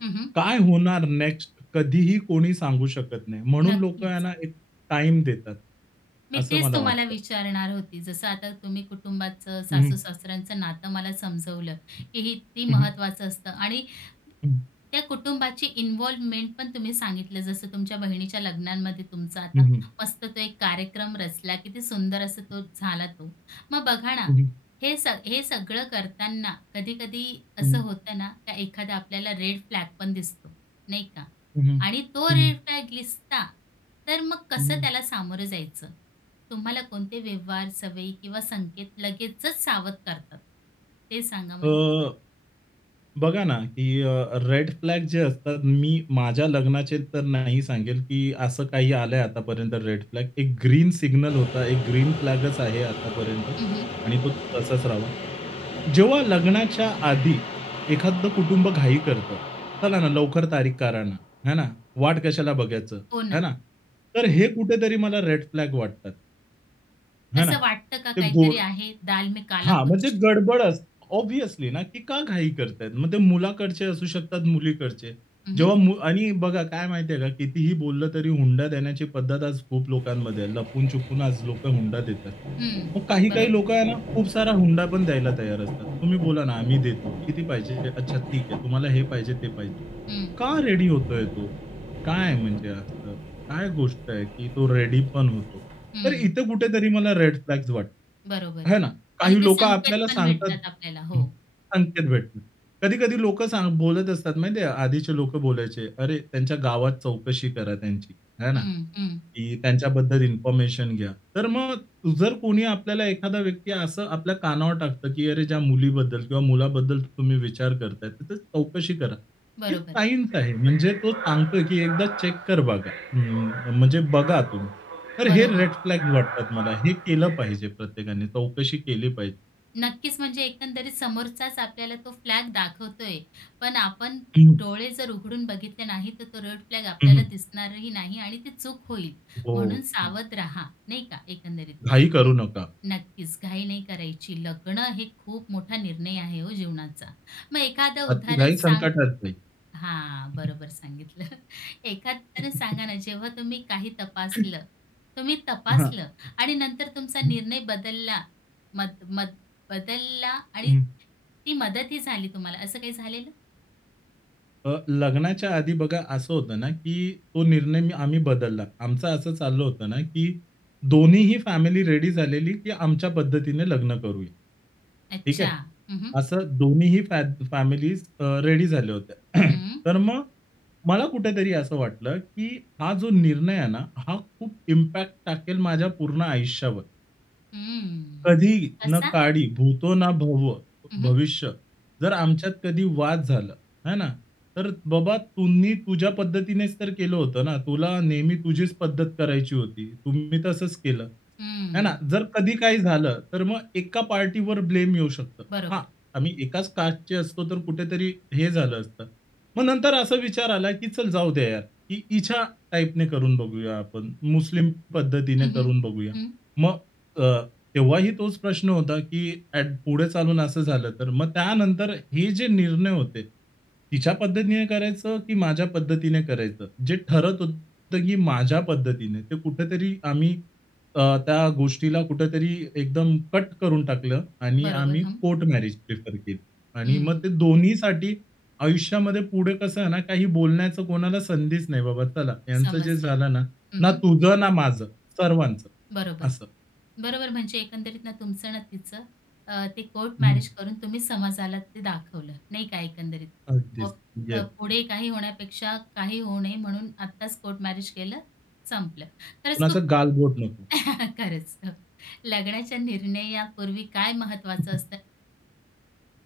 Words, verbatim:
हं, हं. काय होणार नेक्स्ट कधीही कोणी सांगू शकत नाही. म्हणून लोकं आहे नक्कीच. ना एक टाईम देतात. मी असं तेच मला तुम्हाला वाटतं. विचारणार होती. जसं आता तुम्ही कुटुंबाचं, हं, हं. सासू-सासऱ्यांचं नातं मला समजवलं, की हे किती हं, हं. महत्त्वाचं असतं आणि हं. त्या कुटुंबाची इन्व्हॉल्वमेंट पण तुम्ही सांगितलं. जसं तुमच्या बहिणीच्या लग्नांमध्ये तुमचा हं, आता हं. मस्त तो एक कार्यक्रम रचला. किती सुंदर असं तो झाला तो. मग बघा ना, हं, हं. हे स हे सगळं करताना कधी-कधी असं हं. होतं ना, का एखादा आपल्याला रेड फ्लॅग पण दिसतो, नाही का? हं, हं. आणि तो हं, रेड हं. फ्लॅग दिसता, तर मग कसं त्याला सामोरं जायचं? तुम्हाला कोणते व्यवहार, सवयी किंवा संकेत लगेचच सावध करतात? ते सांगा मला? अ, बघा ना, की अ, रेड फ्लॅग जे असतात, मी माझ्या लग्नाचे तर नाही सांगेल, की असं काही आलंय आतापर्यंत रेड फ्लॅग. एक ग्रीन सिग्नल होता, एक ग्रीन फ्लॅगच आहे आतापर्यंत हं, हं. आणि तो तसाच राहावा. जेव्हा लग्नाच्या आधी एखादं कुटुंब घाई करतं, चला ना लवकर तारीख करा ना, है ना? वाट कशाला बघायचं, हो है ना. ना? तर हे कुठेतरी मला रेड फ्लॅग वाटतात. है ना? असं वाटतं का ते काहीतरी गोड आहे, दाल में काला हां, म्हणजे कुछ? गडबड असते. ऑब्व्हियसली ना, की का घाई करतायत? मग ते मुलाकडचे असू शकतात, मुलीकडचे. हं, हं. जेव्हा मु आणि बघा काय माहिती आहे का, कितीही बोललं तरी हुंडा देण्याची पद्धत आज खूप लोकांमध्ये आहे. लपून-छपून आज लोकं हुंडा देतात. मग काही-काही बरोबर. लोकं आहे ना, खूप सारा हुंडा पण द्यायला तयार असतात. तुम्ही बोला ना, आम्ही देतो. किती पाहिजे? अच्छा ठीक आहे. तुम्हाला हे पाहिजे, ते पाहिजे. हं. का रेडी होतोय तो? काय म्हणजे असं? काय गोष्ट आहे, की तो रेडी पण होतो? तर हं. इथे कुठेतरी मला रेड फ्लॅग्स वाटतात. बरोबर. है ना? काही काही-काही लोकं संकेत आपल्याला पण सांगतात भेटतात आपल्याला. हं, हो. संकेत भेटतात. कधी-कधी लोकं सांग बोलत असतात माहिती आहे, आधीचे लोकं बोलायचे, "अरे, त्यांच्या गावात चौकशी करा त्यांची." है ना? हं, हं. की त्यांच्याबद्दल इन्फॉर्मेशन घ्या. तर मग जर कोणी आपल्याला एखादा व्यक्ती असं आपल्या कानावर टाकतं, की "अरे, ज्या मुलीबद्दल किंवा मुलाबद्दल तुम्ही विचार करताय, तर चौकशी करा." ही बरोबर. सायन्स आहे. म्हणजे तो सांगतोय, की एकदा चेक कर बघा. हं, म्हणजे बघा तुम्ही. तर हे बरोबर. रेड फ्लॅग्स वाटतात मला. हे केलं पाहिजे प्रत्येकाने. चौकशी केली पाहिजे. नक्कीच, म्हणजे एकंदरीत समोरचाच आपल्याला तो फ्लॅग दाखवतोय, पण आपण हं, डोळे जर उघडून बघितले नाही, तर तो रेड फ्लॅग हं, आपल्याला हं. दिसणारही नाही आणि ती चूक होईल. हो. म्हणून सावध राहा, नाही का, एकंदरीत. घाई करू नका. नक्कीच, घाई नाही करायची. लग्न हे खूप मोठा निर्णय आहे हो जीवनाचा. मग एखादं उदाहरण अतिघाई सांग संकटात जाईल. हां, बरोबर सांगितलं. एखादं उदाहरण सांगा ना, जेव्हा तुम्ही काही तपासलं, तुम्ही हां. तपासलं आणि नंतर तुमचा हं, निर्णय बदलला, मद मद बदलला आणि हं. ती मदतही झाली तुम्हाला, असं काही झालेलं? अ, लग्नाच्या आधी बघा असं होतं ना, की तो निर्णय मी आम्ही बदलला. आमचं असं चाललं होतं ना, की दोन्हीही फॅमिली रेडी झालेली, की आमच्या पद्धतीने लग्न करूया. ठीक अच्छा. आहे. हं, हं. असं दोन्हीही फॅ फॅमिलीज रेडी झाल्या होत्या. तर मग मला कुठेतरी असं वाटलं, की हा जो निर्णय आहे ना, हा खूप इम्पॅक्ट टाकेल माझ्या पूर्ण आयुष्यावर. कधी न कसा? काळी, भूतो ना भव, हं, भविष्य. जर आमच्यात कधी वाद झाला, आहे ना, तर बाबा तुम्ही तुझ्या पद्धतीनेच तर केलं होतं ना. तुला नेहमी तुझीच पद्धत करायची होती. तुम्ही तसंच केलं. आहे ना. हं. जर कधी काही झालं, तर मग एका पार्टीवर ब्लेम येऊ शकतं. हां, बरोबर. आम्ही एकाच कास्टचे असतो, तर कुठेतरी हे झालं असतं. मग नंतर असा विचार आला, की चल जाऊ द्या यार, की हिच्या टाइपने करून बघूया आपण. मुस्लिम पद्धतीने हं, हं. करून बघूया. मग अ, तेव्हाही तोच प्रश्न होता, की ॲट पुढे चालून असं झालं तर? मग त्यानंतर हे जे निर्णय होते, तिच्या पद्धतीने करायचं, की माझ्या पद्धतीने करायचं? जे ठरत होतं, की माझ्या पद्धतीने, ते कुठेतरी आम्ही अ, त्या गोष्टीला कुठेतरी एकदम कट करून टाकलं आणि बरोबर. आम्ही हं. कोर्ट मॅरेज प्रिफर केली. आणि मग हं. ते दोन्हीसाठी आयुष्यामध्ये पुढे कसं आहे ना, काही बोलण्याचं कोणाला संधीच नाही बाबा, चला यांचं जे समजलं. झालं ना, ना हं, तुझं ना माझं, सर्वांचं बरोबर. असं. बरोबर, म्हणजे एकंदरीत ना तुमचं ना तिचं अ, ते कोर्ट हं. मॅरेज करून तुम्ही समाजाला ते दाखवलं, नाही का एकंदरीत. व अगदीच. अ, येस. पुढे काही होण्यापेक्षा काही होऊ नये म्हणून आत्ताच कोर्ट मॅरेज केलं, संपलं. खरंच खूप कुणाचं गालबोट नको. खरंच. हो. लग्नाच्या निर्णयापूर्वी काय महत्त्वाचं असतं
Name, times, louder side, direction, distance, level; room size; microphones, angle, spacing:
voice 1, 0.4-1.3 1.7-4.5 4.9-5.5 6.4-6.9 9.7-10.0 12.7-12.9 14.4-14.6 19.5-19.8 24.3-24.5 27.6-27.8 31.5-31.8 32.3-32.5 34.6-34.9 41.6-42.1 43.2-53.4 54.0-55.1 55.8-57.4 57.9-59.4 59.8-61.2 61.4-63.0 63.3-63.5 64.1-65.9 67.3-67.6 68.2-68.6 69.6-70.8 71.1-75.1 75.5-82.2 83.1-85.7 86.0-89.7 90.4-91.5 92.0-93.2 93.5-95.4 96.0-97.9 98.6-98.9 99.2-100.6 101.1-101.3 101.7-102.2 102.8-108.0 108.4-108.6 109.4-119.2 119.7-124.7 125.2-129.3 134.3-134.6 137.0-137.2 139.4-140.1 141.8-142.7 148.1-149.3 154.3-154.5 155.7-155.9 157.2-157.3 160.6-160.8 164.6-170.3 170.8-174.3 175.3-175.5 176.1-179.0 179.3-179.6 179.8-180.2 180.8-186.8 188.2-190.6 191.0-191.5 192.0-193.5 193.8-194.2 194.6-201.1 201.7-205.3 205.7-205.8 206.1-209.1 209.6-211.6 211.9-216.2 216.6-216.8 217.2-217.4 217.7-223.2 223.9-226.5 226.8-227.6 227.9-230.4 230.9-236.4 236.7-238.2 238.6-243.5 243.8-244.9 245.2-245.6 246.2-246.3 250.2-250.4 253.5-253.9 254.2-254.4 259.6-260.5, equal, 5° right, 0.5 m, -22 dB
voice 2, 3.6-4.1 6.3-14.1 14.9-19.5 20.0-24.3 24.8-30.3 30.9-31.3 31.8-33.5 34.1-35.9 36.5-40.2 41.1-41.8 53.6-53.9 63.1-63.4 67.4-69.7 75.5-75.7 82.6-83.0 83.2-83.5 90.1-90.4 95.9-96.3 98.2-98.7 99.2-101.3 108.5-109.2 119.6-120.0 125.2-125.6 129.7-134.2 134.6-142.3 142.8-148.9 149.7-154.6 155.2-158.2 158.7-159.3 159.7-160.8 161.5-163.3 175.1-176.2 179.5-179.8 187.5-188.3 188.8-189.1 190.9-191.1 201.4-202.0 205.5-205.7 215.4-215.7 216.1-216.3 234.6-235.2 236.8-237.3 242.6-243.1 243.7-244.0 245.9-246.3 247.0-249.0 249.5-253.3 253.8-253.9 254.3-258.2 258.7-259.8 260.7-261.7 262.0-265.0, left 4 dB, 50° left, 0.7 m, -30 dB
sound 1, 51.3-61.5, left 3 dB, 30° left, 1.0 m, -34 dB
sound 2, 80.0-96.2, right 1 dB, 35° right, 1.3 m, -36 dB
sound 3, 120.3-127.6, right 5 dB, 65° right, 0.5 m, -34 dB
6.6 x 5.5 x 2.6 m
head